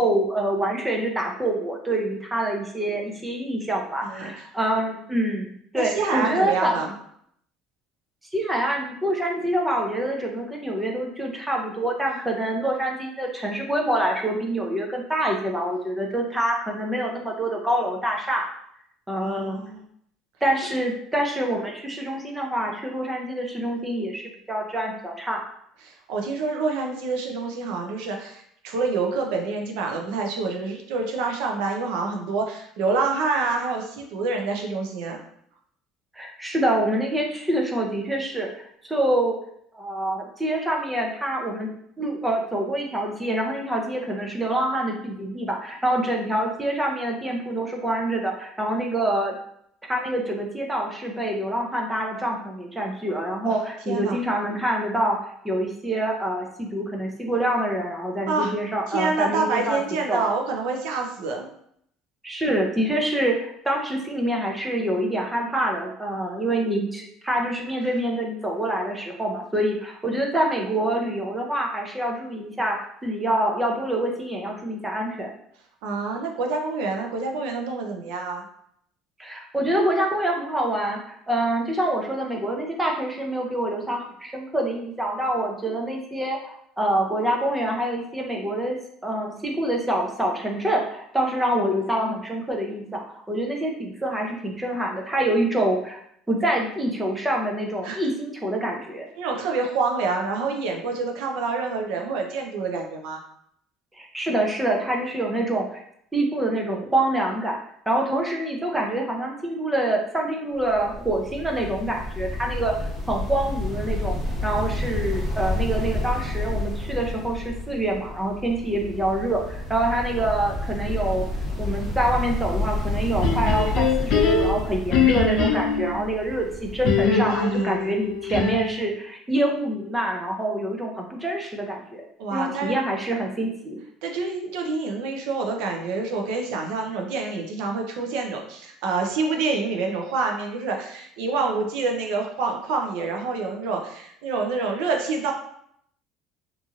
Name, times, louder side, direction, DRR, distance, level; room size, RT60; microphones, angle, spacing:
voice 1, 0.0-6.8 8.3-18.5 19.1-19.6 20.4-25.4 36.1-39.4 39.7-41.7 42.0-49.4 49.9-55.2 55.4-59.8 60.1-60.2 62.2-75.3 79.2-88.8 89.0-93.0 93.3-96.0 96.3-99.1 104.0-105.8 106.1-107.6 107.9-112.7 113.1-114.2 114.4-121.3 121.6-132.0 132.3-133.8, right 1 dB, 10° right, 0 dB, 0.6 m, -26 dB
voice 2, 4.0-4.3 5.8-6.9 19.2-19.8 25.8-35.2 53.5-53.6 53.9-54.2 58.3-58.5 58.9-61.5 66.2-66.3 75.8-78.4 97.8-98.0 99.2-103.2 127.4-127.9 132.2-132.8 134.0-145.3, right 4 dB, 80° right, 2 dB, 0.5 m, -27 dB
sound 1, 110.6-127.1, left 1 dB, 10° left, 0.9 m, -30 dB
sound 2, 123.2-126.0 126.8-128.8, left 5 dB, 65° left, 0.5 m, -22 dB
2.9 x 2.6 x 2.4 m, 0.70 s
cardioid pair, 110°, 0 cm